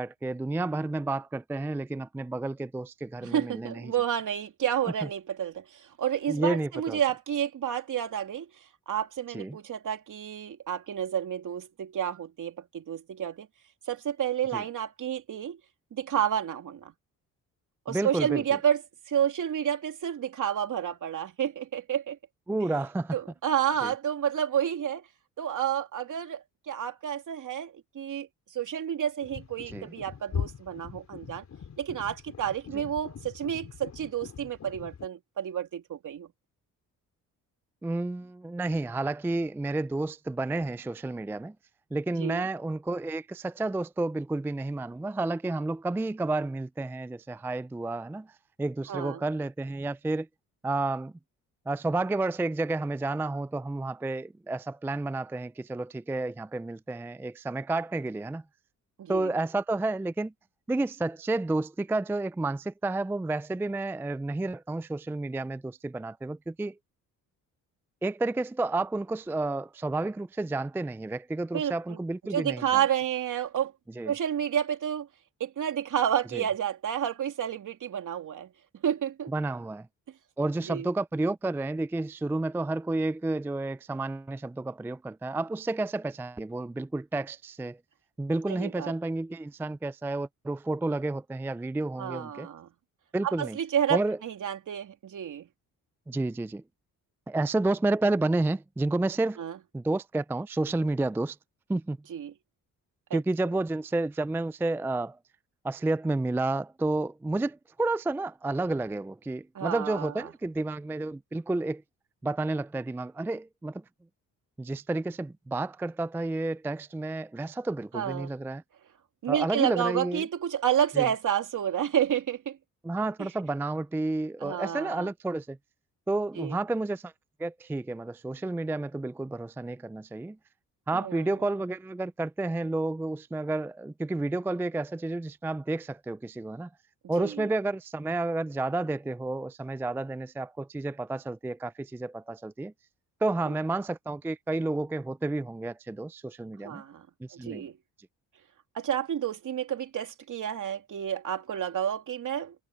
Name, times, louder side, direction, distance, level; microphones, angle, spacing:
voice 1, 0.0-3.8 5.0-5.1 6.3-7.0 9.3-9.6 14.5-14.6 17.9-18.4 22.5-23.2 23.8-23.9 29.7-29.9 32.7-32.8 37.8-41.6 41.9-50.3 50.6-51.1 51.7-58.4 59.1-60.3 60.7-66.8 68.0-72.8 74.0-74.1 76.3-76.5 79.3-79.9 80.4-87.8 88.2-92.5 93.1-93.6 93.9-94.2 96.1-96.6 97.3-99.4 99.7-101.4 101.7-102.0 103.1-105.2 105.6-111.8 112.2-113.8 114.6-118.6 119.3-120.3 120.9-121.1 122.8-125.6 126.1-127.1 127.4-130.4 130.9-136.7 137.1-142.7 143.2-146.8 147.2-147.7, right 2 dB, 5° right, 0.4 m, -31 dB
voice 2, 3.2-8.5 8.9-13.5 13.9-15.6 15.9-16.9 17.9-18.8 19.1-22.2 23.1-25.0 25.4-28.3 28.5-31.4 31.8-36.3 42.1-42.4 48.9-49.2 59.0-59.3 71.5-72.0 72.3-73.7 74.0-75.1 75.4-78.5 78.8-79.3 80.7-80.9 88.5-88.9 92.0-92.7 93.2-95.5 99.4-99.6 102.1-102.3 103.1-103.2 109.5-110.1 117.9-118.3 119.2-122.6 124.4-125.1 126.4-126.6 130.9-131.2 137.2-137.5 143.4-143.5 146.6-147.1 147.3-147.8 148.7-152.5, right 9 dB, 65° right, 3.1 m, -30 dB
sound 1, 29.2-35.1, left 7 dB, 50° left, 4.4 m, -40 dB
cardioid pair, 80°, 34 cm